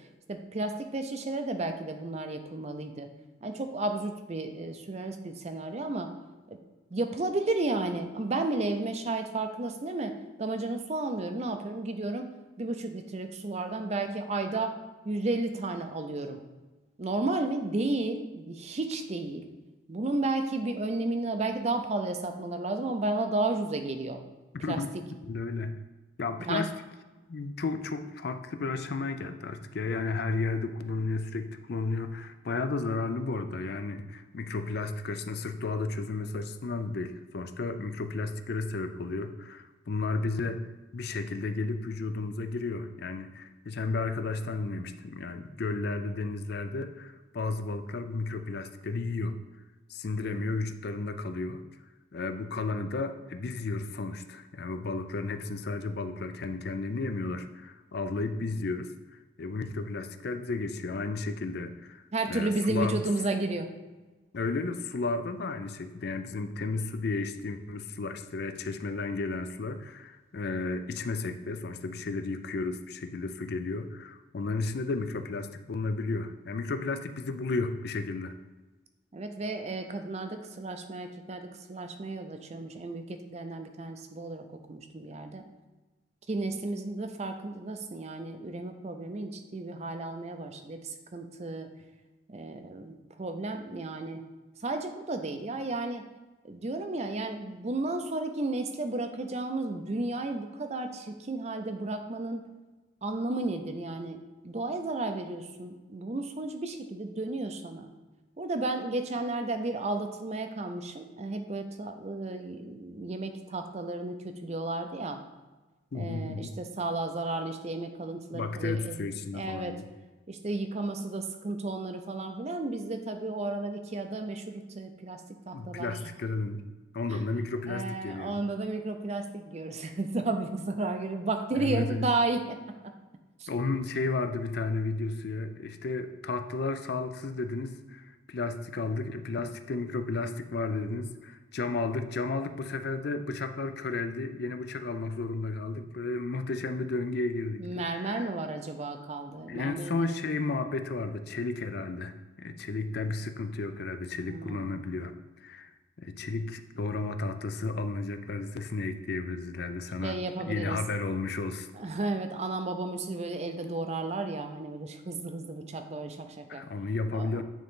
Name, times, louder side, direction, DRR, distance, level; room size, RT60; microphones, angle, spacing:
voice 1, 0.3-3.1 3.4-6.1 6.5-6.6 6.9-12.3 12.6-14.7 15.0-16.4 17.0-19.4 19.9-24.2 24.7-24.8 26.4-26.7 62.1-63.7 79.1-85.4 86.3-91.7 92.3-94.2 94.6-96.1 96.4-102.5 103.0-104.2 104.4-107.9 108.4-115.2 115.9-119.7 120.3-125.9 127.1-127.2 127.7-132.9 133.4-133.5 147.6-150.2 154.3-155.0 160.0-160.8 161.7-166.6 167.1-167.4, right 2 dB, 35° right, 6 dB, 0.5 m, -33 dB
voice 2, 24.5-24.9 25.2-25.8 26.2-26.7 27.3-40.6 40.9-49.4 49.9-51.6 52.1-63.0 64.3-78.3 115.9-116.6 118.3-119.8 125.5-126.6 126.9-128.4 131.5-132.1 133.5-148.3 149.5-155.1 155.4-155.7 156.0-160.2 160.5-161.7 166.5-167.4, left 3 dB, 50° left, 10 dB, 0.4 m, -33 dB
9.2 x 3.8 x 3.7 m, 1.2 s
head